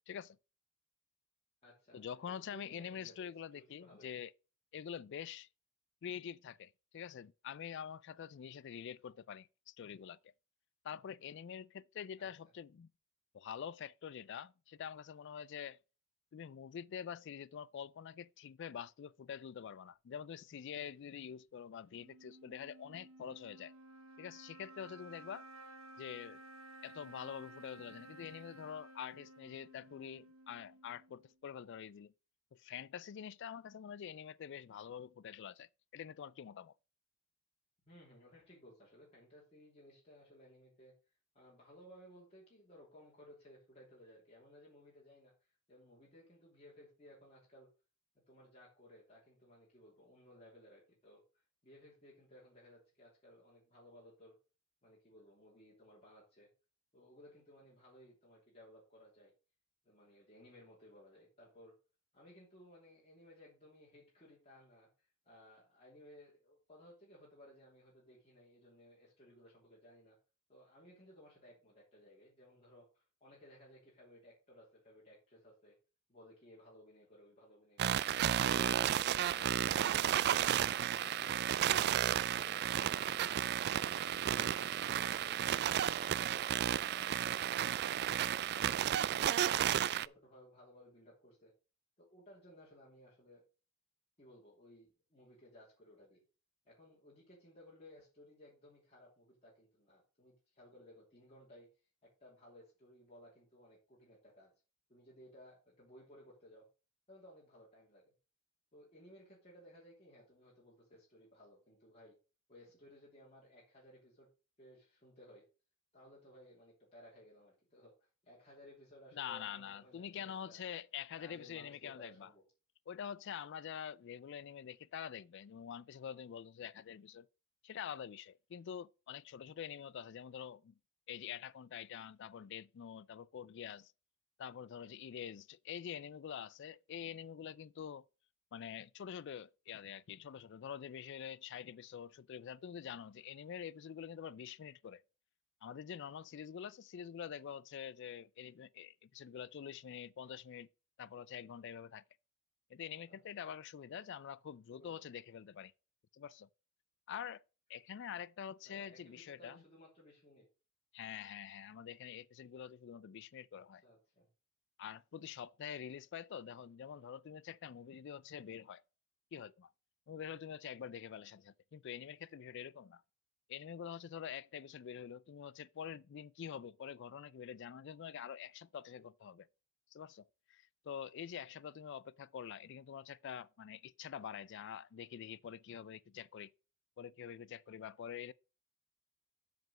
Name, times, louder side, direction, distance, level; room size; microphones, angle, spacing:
voice 1, 0.1-0.4 1.9-4.3 4.7-5.5 6.0-10.2 10.8-12.9 13.3-15.8 16.3-23.7 24.2-25.5 26.0-26.4 26.8-32.1 32.5-36.7 119.1-122.3 122.9-127.3 127.6-130.7 131.1-133.9 134.4-138.0 138.5-145.0 145.6-150.7 151.0-152.0 152.7-155.7 156.1-156.5 157.1-157.4 157.7-159.6 160.9-163.8 164.8-168.8 169.3-169.7 170.1-173.0 173.5-179.5 179.9-186.5 187.0-188.3, left 8 dB, 55° left, 0.3 m, -46 dB
voice 2, 1.6-4.1 12.2-12.3 37.8-40.9 41.3-47.7 48.3-54.4 54.8-56.5 56.9-59.3 59.8-61.7 62.1-70.2 70.5-75.8 76.1-78.0 78.3-85.4 85.8-89.3 89.7-91.5 92.0-93.4 94.2-96.2 96.6-101.7 102.0-104.5 104.9-106.7 107.1-108.1 108.7-112.2 112.5-114.3 114.6-115.4 115.9-120.6 121.2-122.4 153.1-153.5 154.7-155.0 158.6-160.4 163.5-164.3, left 1 dB, 30° left, 2.9 m, -60 dB
sound 1, 21.9-31.3, right 1 dB, 80° right, 1.4 m, -55 dB
sound 2, 77.8-90.0, right 10 dB, 50° right, 0.3 m, -33 dB
7.7 x 5.1 x 6.1 m
head